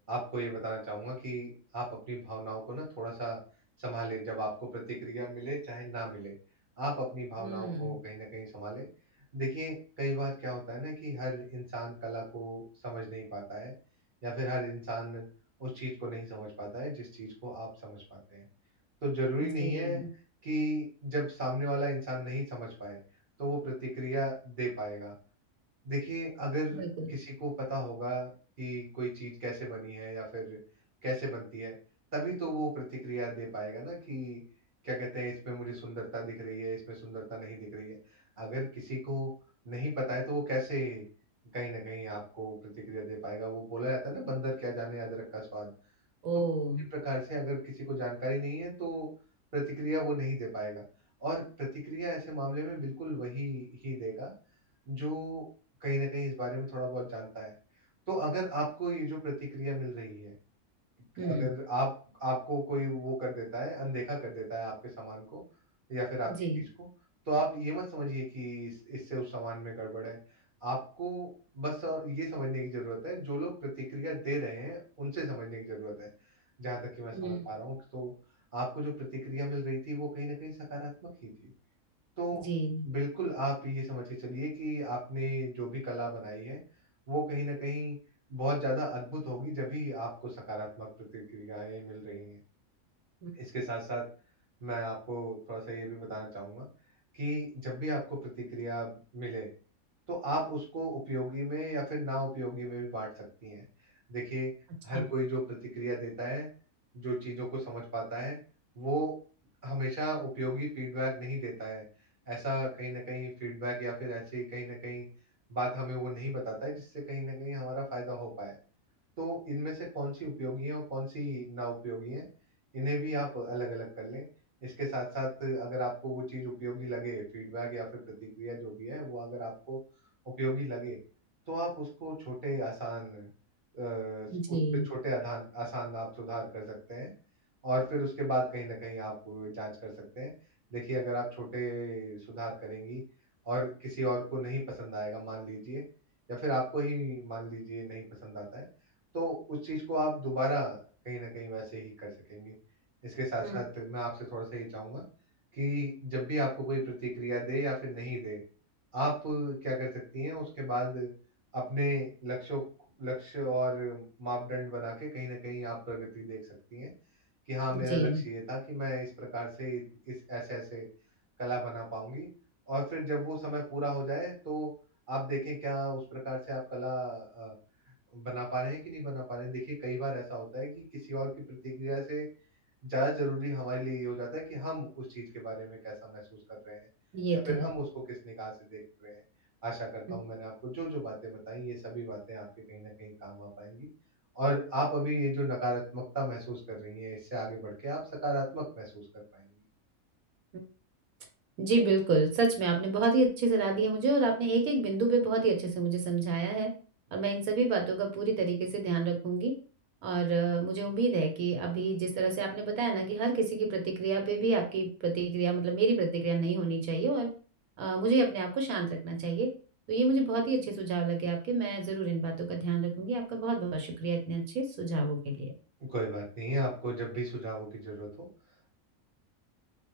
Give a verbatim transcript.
आपको ये बताना चाहूँगा कि आप अपनी भावनाओं को ना थोड़ा-सा सँभालें, जब आपको प्रतिक्रिया मिले चाहे ना मिले, आप अपनी भावनाओं को हुँ। कहीं न कहीं सँभालें। देखिए, कई बार क्या होता है ना कि हर इंसान कला को समझ नहीं पाता है या फिर हर इंसान उस चीज़ को नहीं समझ पाता है, जिस चीज़ को आप समझ पाते हैं। तो ज़रूरी नहीं है जी। कि जब सामने वाला इंसान नहीं समझ पाए, तो वो प्रतिक्रिया दे पाएगा। देखिए, अगर बिल्कुल। किसी को पता होगा कि कोई चीज़ कैसे बनी है या फिर कैसे बनती है, तभी तो वो प्रतिक्रिया दे पाएगा ना कि क्या कहते हैं, इसमें मुझे सुंदरता दिख रही है, इसमें सुंदरता नहीं दिख रही है। अगर किसी को नहीं पता है, तो वो कैसे कहीं न कहीं आपको प्रतिक्रिया दे पाएगा? वो बोला जाता है ना, बंदर क्या जाने अदरक का स्वाद। तो ओह! उसी प्रकार से अगर किसी को जानकारी नहीं है, तो प्रतिक्रिया वो नहीं दे पाएगा और प्रतिक्रिया ऐसे मामले में बिल्कुल वही ही देगा, जो कहीं न कहीं इस बारे में थोड़ा बहुत जानता है। तो अगर आपको ये जो प्रतिक्रिया मिल रही है, हुँ। अगर आप आपको कोई वो कर देता है, अनदेखा कर देता है आपके सामान को या फिर आपकी जी। चीज़ को, तो आप ये मत समझिए कि इस इससे उस सामान में गड़बड़ है। आपको बस अ, ये समझने की ज़रूरत है, जो लोग प्रतिक्रिया दे रहे हैं, उनसे समझने की ज़रूरत है, जहाँ तक कि मैं समझ हुँ। पा रहा हूँ। तो आपको जो प्रतिक्रिया मिल रही थी, वो कहीं न कहीं सकारात्मक ही थी। तो जी। बिल्कुल आप ये समझ के चलिए कि आपने जो भी कला बनाई है, वो कहीं न कहीं बहुत ज़्यादा अद्भुत होगी, जभी आपको सकारात्मक प्रतिक्रियाएँ मिल रही हैं। हुँ। इसके साथ-साथ मैं आपको थोड़ा-सा ये भी बताना चाहूँगा कि जब भी आपको प्रतिक्रिया मिले, तो आप उसको उपयोगी में या फिर ना उपयोगी में भी बाँट सकती हैं। देखिए, हर अच्छा। कोई जो प्रतिक्रिया देता है, जो चीज़ों को समझ पाता है, वो हमेशा उपयोगी फीडबैक नहीं देता है। ऐसा कहीं न कहीं फीडबैक या फिर ऐसी कहीं न कहीं बात हमें वो नहीं बताता है, जिससे कहीं न कहीं हमारा फ़ायदा हो पाए। तो इनमें से कौन-सी उपयोगी है और कौन-सी ना उपयोगी है, इन्हें भी आप अलग-अलग कर लें। इसके साथ-साथ अगर आपको वो चीज़ उपयोगी लगे, फीडबैक या फिर प्रतिक्रिया जो भी है, वो अगर आपको उपयोगी लगे, तो आप उसको छोटे आसान अ, उसपे जी। छोटे आधान आसान आप सुधार कर सकते हैं और फिर उसके बाद कहीं न कहीं आप जाँच कर सकते हैं। देखिए, अगर आप छोटे सुधार करेंगी और किसी और को नहीं पसंद आएगा मान लीजिए या फिर आपको ही मान लीजिए नहीं पसंद आता है, तो उस चीज़ को आप दोबारा कहीं न कहीं वैसे ही कर सकेंगी। इसके हुँ। साथ-साथ मैं आपसे थोड़ा-सा ये चाहूँगा कि जब भी आपको कोई प्रतिक्रिया दे या फिर नहीं दे, आप क्या कर सकती हैं, उसके बाद अपने लक्ष्यों लक्ष्य और मापदंड बना के कहीं न कहीं आप प्रगति देख सकती हैं कि हाँ, मेरा जी। लक्ष्य ये था कि मैं इस प्रकार से इस ऐसे-ऐसे कला बना पाऊँगी और फिर जब वो समय पूरा हो जाए, तो आप देखें क्या उस प्रकार से आप कला अ, बना पा रहे हैं कि नहीं बना पा रहे हैं। देखिए, कई बार ऐसा होता है कि किसी और की प्रतिक्रिया से ज़्यादा ज़रूरी हमारे लिए ये हो जाता है कि हम उस चीज़ के बारे में कैसा महसूस कर रहे हैं ये या तो फिर है। हम उसको किस निगाह से देख रहे हैं। आशा करता हुँ। हूँ मैंने आपको जो-जो बातें बताई, ये सभी बातें आपके कहीं न कहीं काम आ पाएँगी और आप अभी ये जो नकारात्मकता महसूस कर रही हैं, इससे आगे बढ़ के आप सकारात्मक महसूस कर पाएँगी। हुँ। जी, बिल्कुल, सच में आपने बहुत ही अच्छी सलाह दी है मुझे और आपने एक-एक बिंदु पे बहुत ही अच्छे से मुझे समझाया है और मैं इन सभी बातों का पूरी तरीके से ध्यान रखूँगी और अ, मुझे उम्मीद है कि अभी जिस तरह से आपने बताया ना कि हर किसी की प्रतिक्रिया पे भी आपकी प्रतिक्रिया मतलब मेरी प्रतिक्रिया नहीं होनी चाहिए और अ, मुझे अपने आप को शांत रखना चाहिए। तो ये मुझे बहुत ही अच्छे सुझाव लगे आपके, मैं ज़रूर इन बातों का ध्यान रखूँगी। आपका बहुत-बहुत शुक्रिया इतने अच्छे सुझावों के लिए। कोई बात नहीं है, आपको जब भी सुझावों की ज़रूरत हो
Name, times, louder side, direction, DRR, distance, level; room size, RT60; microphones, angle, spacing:
voice 1, 0.1-3.4 3.8-6.3 6.8-8.8 9.3-13.7 14.2-15.2 15.6-18.4 19.0-20.0 20.4-23.0 23.4-25.1 25.8-26.8 27.1-28.3 28.6-30.6 31.0-31.7 32.1-34.4 34.8-37.9 38.4-39.3 39.6-41.0 41.5-42.6 42.9-45.7 46.8-49.1 49.5-50.8 51.2-54.3 54.9-55.5 55.8-57.5 58.1-60.3 61.1-61.9 62.2-65.4 65.9-66.9 67.3-70.2 70.6-76.1 76.6-78.1 78.5-81.1 82.2-82.4 82.8-86.6 87.1-88.0 88.3-92.4 93.4-94.0 94.6-96.7 97.1-99.5 100.1-103.1 103.4-103.6 104.1-104.5 104.8-106.5 106.9-108.4 108.7-109.1 109.6-111.8 112.3-115.1 115.5-118.5 119.2-122.2 122.7-124.2 124.6-129.8 130.2-131.0 131.5-133.3 133.7-137.1 137.6-140.3 140.7-143.0 143.5-145.8 146.3-148.6 149.1-150.8 151.0-152.5 153.0-155.0 155.5-158.4 158.9-161.1 161.5-162.6 163.0-166.4 166.7-166.9 167.5-170.9 171.4-172.3 172.7-174.7 175.1-177.5 178.1-182.3 182.8-186.2 186.6-186.9 187.5-189.2 189.6-193.9 194.3-199.1 199.3-199.6 225.8-228.3, right 1 dB, 40° right, -3 dB, 0.9 m, -35 dB
voice 2, 7.4-8.0 19.4-20.1 26.7-27.1 46.2-46.8 61.2-61.5 66.3-66.6 77.1-77.5 82.3-82.9 93.2-93.3 104.9-105.1 134.3-134.9 153.4-153.6 167.7-168.2 187.1-187.7 200.5-200.6 201.6-206.7 207.1-209.5 210.0-217.3 217.8-219.5 219.9-225.5, right 3 dB, 85° right, 3 dB, 1.1 m, -29 dB
2.4 x 2.0 x 2.8 m, 0.38 s
omnidirectional pair, 1.5 m